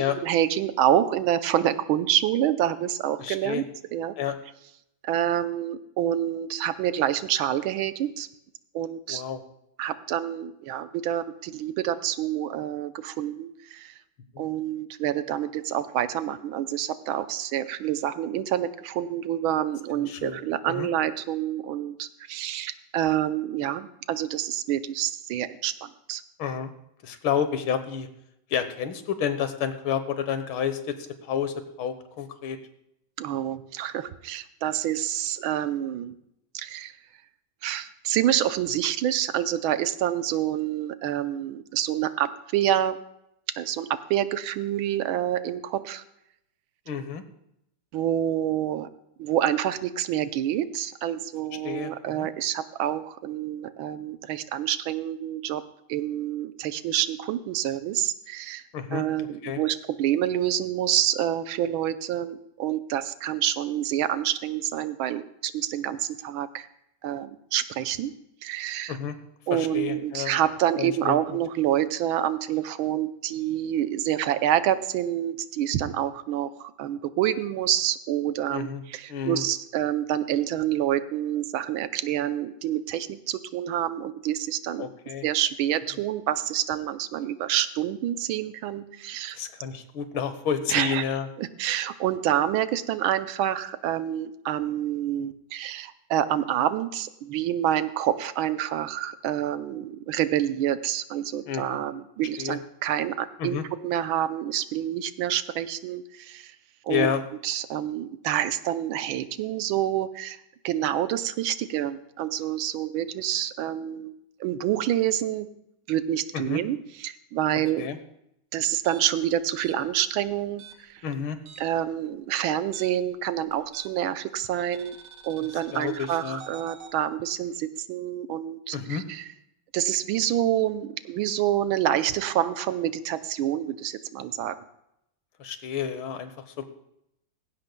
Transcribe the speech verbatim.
Ja. Häkeln auch in der von der Grundschule, da habe ich's auch Verstehe. gelernt, ja. Ja. Ähm, und habe mir gleich 'n Schal gehäkelt und Wow. habe dann, ja, wieder die Liebe dazu, äh, gefunden Mhm. und werde damit jetzt auch weitermachen. Also, ich habe da auch sehr viele Sachen im Internet gefunden drüber Sehr und sehr schön. viele Mhm. Anleitungen und, ähm, ja, also, das ist wirklich sehr entspannt. Mhm. Das glaube ich, ja. Wie wie erkennst du denn, dass dein Körper oder dein Geist jetzt 'ne Pause braucht konkret? Oh, das ist, ähm ziemlich offensichtlich. Also, da ist dann so 'n ähm, so 'ne Abwehr äh, so 'n Abwehrgefühl, äh, im Kopf Mhm. wo wo einfach nix mehr geht. Also, Verstehe. äh, Mhm. ich habe auch 'n, ähm, recht anstrengenden Job im technischen Kundenservice, Mhm. äh, wo Okay. ich Probleme lösen muss, äh, für Leute. Und das kann schon sehr anstrengend sein, weil ich muss den ganzen Tag, äh, sprechen Mhm. Verstehe. und Ja, habe dann kann ich eben mir auch gut noch Leute am Telefon, die sehr verärgert sind, die ich dann auch noch, ähm, beruhigen muss oder Mhm. Mhm. muss, ähm, dann älteren Leuten Sachen erklären, die mit Technik zu tun haben und die sich dann Okay. sehr schwer Mhm. tun, was sich dann manchmal über Stunden ziehen kann. Das kann ich gut nachvollziehen, ja. Und da merke ich dann einfach, ähm, am äh, am Abend, wie mein Kopf einfach, ähm, rebelliert. Also, Mhm. da will ich dann Verstehe. keinen a Mhm. Input mehr haben. Ich will nicht mehr sprechen. Ja. Und, ähm, da ist dann Häkeln so genau das Richtige. Also, so wirklich, ähm 'n Buch lesen würde nicht Mhm. gehen, weil Okay. das ist dann schon wieder zu viel Anstrengung. Mhm. Ähm, Fernsehen kann dann auch zu nervig sein und Das dann glaube ich, einfach, ja. äh, da 'n bisschen sitzen und Mhm. das ist wie so wie so 'ne leichte Form von Meditation, würde ich jetzt mal sagen. Verstehe, ja, einfach so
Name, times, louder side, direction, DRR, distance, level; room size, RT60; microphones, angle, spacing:
voice 1, 0.0-3.6 3.9-4.2 5.0-8.3 8.7-9.2 9.8-14.0 14.4-26.2 33.2-36.1 36.5-36.9 37.6-43.0 43.6-46.0 47.9-48.9 49.2-58.6 58.9-66.7 67.0-68.1 68.4-69.0 69.5-84.9 85.2-89.4 90.7-91.0 91.4-103.6 103.8-106.5 106.8-107.1 107.4-110.4 110.6-114.1 114.4-115.5 115.9-117.9 118.5-121.0 121.6-125.0 125.2-129.3 129.7-134.6, right 11 dB, 85° right, 12 dB, 1.5 m, -27 dB
voice 2, 3.2-3.6 4.2-4.4 9.1-9.4 14.3-14.4 19.9-20.4 20.7-20.9 26.4-26.7 27.0-28.1 28.5-32.6 46.9-47.2 51.6-52.3 58.7-59.6 68.9-69.2 69.5-70.4 70.8-71.2 78.5-78.8 79.1-79.4 84.8-85.2 89.3-91.3 101.5-101.8 102.4-102.6 103.4-103.6 106.9-107.2 116.3-116.6 117.8-118.0 121.0-121.4 125.7-126.4 128.7-129.0 135.4-136.7, left 8 dB, 85° left, 9 dB, 1.9 m, -30 dB
sound 1, 118.7-121.9 122.1-124.2 124.7-126.9, right 7 dB, 65° right, 1.7 m, -48 dB
18.0 x 16.0 x 2.2 m, 0.79 s
omnidirectional pair, 2.2 m